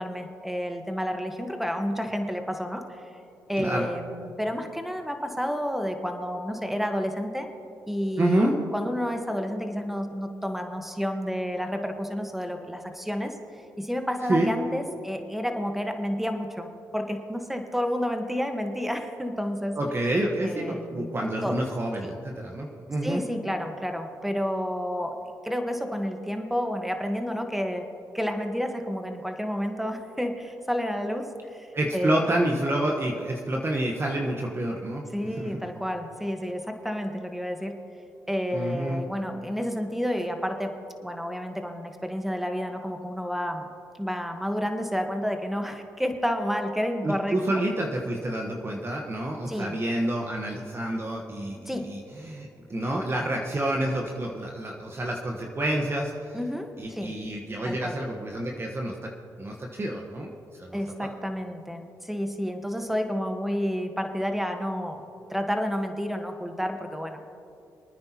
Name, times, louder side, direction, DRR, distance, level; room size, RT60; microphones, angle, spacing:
voice 1, 0.0-3.0 3.5-7.5 7.9-13.4 13.8-16.7 16.9-19.8 20.4-21.2 21.4-21.6 22.0-22.1 23.0-25.2 25.4-27.9 28.1-32.5 35.1-37.8 38.3-40.7 41.0-43.7 44.0-47.4 49.5-49.8 51.7-51.9 56.3-57.1 57.6-58.0 60.7-65.0 65.3-67.2, equal, 5° right, 5 dB, 1.3 m, -30 dB
voice 2, 3.6-3.9 8.2-8.6 14.3-14.5 19.8-23.2 31.7-35.6 38.5-39.1 47.0-56.4 56.8-59.1 59.4-61.1, right 1 dB, 35° right, 0 dB, 1.3 m, -28 dB
24.0 x 9.5 x 3.0 m, 2.6 s
supercardioid pair, 55°, 8 cm